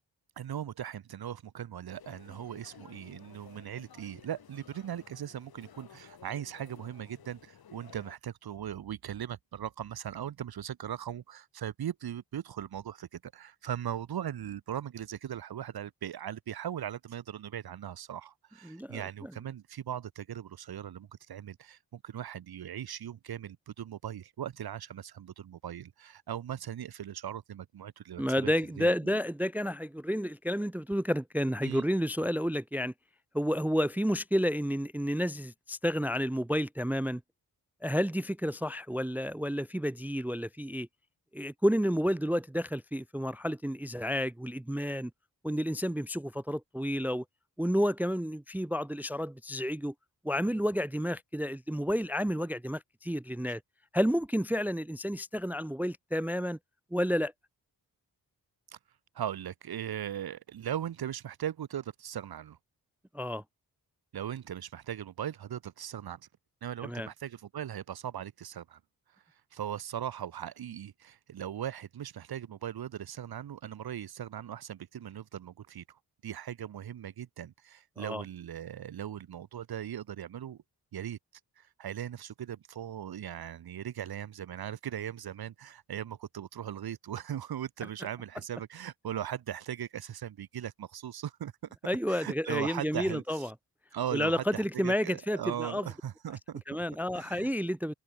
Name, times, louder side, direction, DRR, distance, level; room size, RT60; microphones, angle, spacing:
voice 1, 0.4-29.2 31.6-31.8 53.5-53.6 59.1-62.6 64.1-66.2 66.6-68.8 69.5-80.6 80.9-81.2 81.6-91.5 92.1-93.5 93.9-96.6 97.1-97.5, right 10 dB, 85° right, 1.4 m, -39 dB
sound 1, 1.9-8.2, left 8 dB, 80° left, 5.9 m, -55 dB
voice 2, 18.6-19.3 28.2-32.9 33.3-37.2 37.8-40.9 41.3-45.1 45.4-47.2 47.6-49.9 50.2-53.6 53.9-56.6 56.9-57.3 63.1-63.4 66.8-67.1 78.0-78.2 91.8-93.5 94.1-95.9 96.7-97.9, equal, 5° right, 0.4 m, -30 dB
open air
wide cardioid pair, 180°, 36 cm